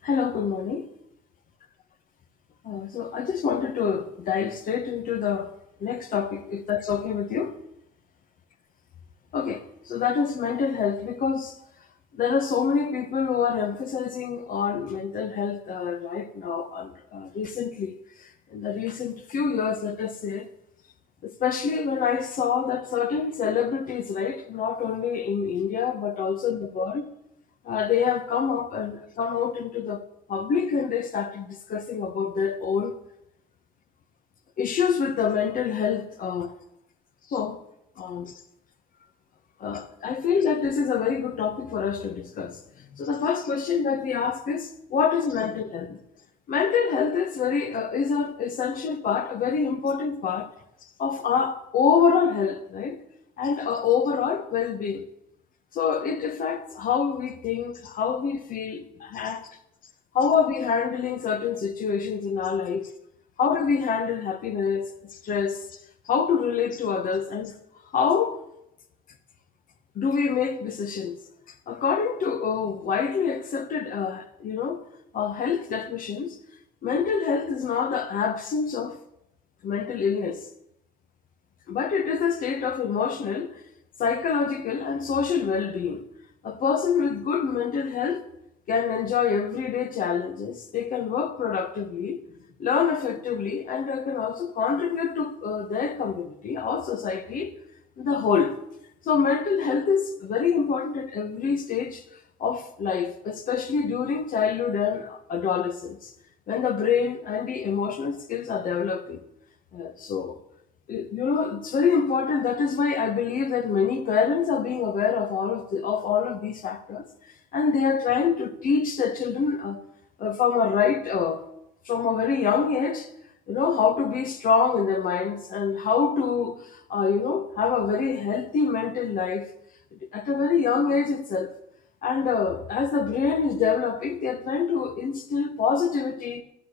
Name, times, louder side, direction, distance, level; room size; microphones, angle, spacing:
voice 1, 0.0-0.9 2.6-5.5 5.8-7.5 9.3-11.5 12.1-18.0 18.5-20.5 21.2-27.1 27.6-33.0 34.6-36.5 37.3-37.6 38.0-38.3 39.6-42.6 42.9-46.0 46.5-50.5 51.0-53.0 53.4-55.1 55.7-59.5 60.1-62.9 63.4-64.9 65.2-65.6 66.1-67.6 67.9-68.4 69.9-71.2 71.7-74.8 75.1-76.4 76.8-79.0 79.6-80.4 81.7-83.5 84.0-86.0 86.4-88.2 88.7-92.2 92.6-97.5 98.0-98.6 99.0-102.0 102.4-106.1 106.5-109.2 109.7-110.4 110.9-117.0 117.5-119.8 120.2-121.4 121.9-123.1 123.5-126.6 126.9-129.5 130.0-131.5 132.0-136.4, left 6 dB, 55° left, 1.5 m, -26 dB
13.0 x 7.6 x 8.7 m
cardioid pair, 110°, 17 cm